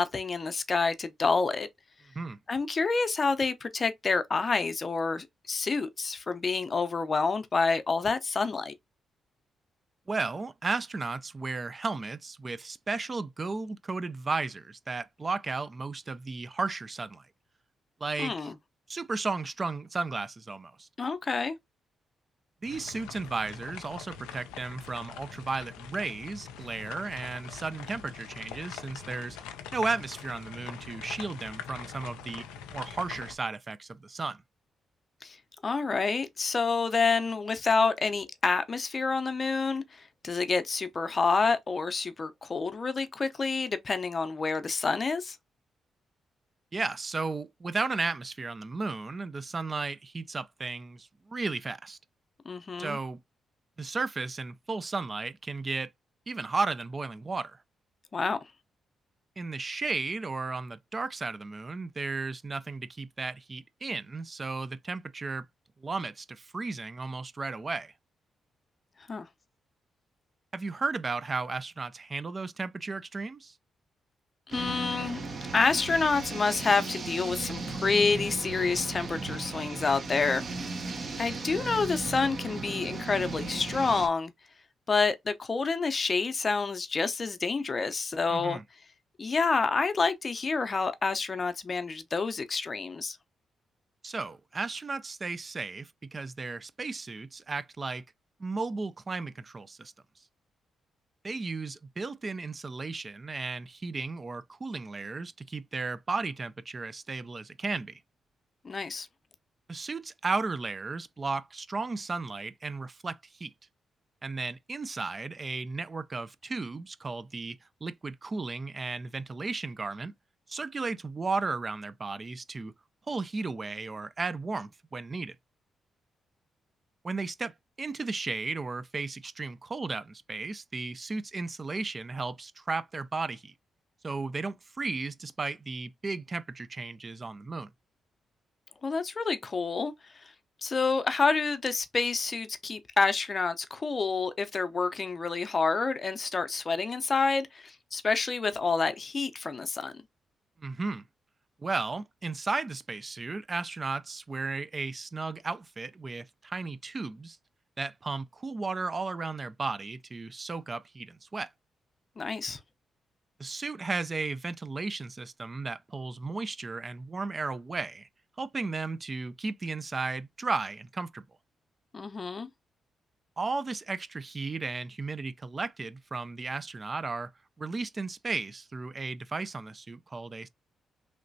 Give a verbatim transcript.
nothing in the sky to dull it. Hmm. I'm curious how they protect their eyes or suits from being overwhelmed by all that sunlight. Well, astronauts wear helmets with special gold coated visors that block out most of the harsher sunlight, like Hmm. supersonic strung sunglasses almost. Okay. These suits and visors also protect them from ultraviolet rays, glare, and sudden temperature changes since there's no atmosphere on the moon to shield them from some of the more harsher side effects of the sun. All right. So then, without any atmosphere on the moon, does it get super hot or super cold really quickly, depending on where the sun is? Yeah, so without an atmosphere on the moon, the sunlight heats up things really fast. Mm-hmm. So the surface in full sunlight can get even hotter than boiling water. Wow. In the shade or on the dark side of the moon, there's nothing to keep that heat in, so the temperature plummets to freezing almost right away. Huh. Have you heard about how astronauts handle those temperature extremes? Mm, astronauts must have to deal with some pretty serious temperature swings out there. I do know the sun can be incredibly strong, but the cold in the shade sounds just as dangerous. So, Hmm. yeah, I'd like to hear how astronauts manage those extremes. So, astronauts stay safe because their spacesuits act like mobile climate control systems. They use built in insulation and heating or cooling layers to keep their body temperature as stable as it can be. Nice. The suit's outer layers block strong sunlight and reflect heat. And then inside, a network of tubes called the liquid cooling and ventilation garment circulates water around their bodies to pull heat away or add warmth when needed. When they step into the shade or face extreme cold out in space, the suit's insulation helps trap their body heat, so they don't freeze despite the big temperature changes on the moon. Well, that's really cool. So, how do the spacesuits keep astronauts cool if they're working really hard and start sweating inside, especially with all that heat from the sun? Hmm. Well, inside the spacesuit, astronauts wear a snug outfit with tiny tubes that pump cool water all around their body to soak up heat and sweat. Nice. The suit has a ventilation system that pulls moisture and warm air away, helping them to keep the inside dry and comfortable. Mm-hmm. All this extra heat and humidity collected from the astronaut are released in space through a device on the suit called a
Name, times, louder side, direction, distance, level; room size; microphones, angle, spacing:
voice 1, 0.0-1.7 2.5-8.7 18.2-18.5 21.0-21.6 35.2-35.4 35.6-45.4 52.5-53.0 58.1-58.4 69.1-69.3 74.5-75.2 75.5-80.4 81.2-84.3 84.9-88.6 89.2-93.2 108.6-109.1 138.8-139.9 140.2-140.3 140.6-149.9 162.2-162.6 171.9-172.5, left 4 dB, 45° left, 0.6 m, -28 dB
voice 2, 10.1-17.3 18.0-18.5 18.9-20.9 22.6-29.4 29.7-32.4 32.7-34.4 46.7-52.0 52.8-53.2 53.8-55.9 56.3-57.6 59.4-65.5 65.8-67.9 70.5-73.5 88.3-88.6 94.0-98.0 98.4-99.9 101.2-108.0 109.7-113.5 114.2-120.1 120.5-122.7 123.1-125.4 127.0-133.5 134.0-137.7 150.6-151.0 151.6-157.4 157.8-161.5 163.4-168.1 168.4-171.2 173.4-177.3 177.6-180.5, right 3 dB, 40° right, 0.4 m, -34 dB
sound 1, 22.6-33.4, left 8 dB, 90° left, 0.4 m, -43 dB
sound 2, 74.5-84.1, right 3 dB, 55° right, 0.8 m, -36 dB
3.1 x 2.9 x 2.6 m
supercardioid pair, 50°, 0 cm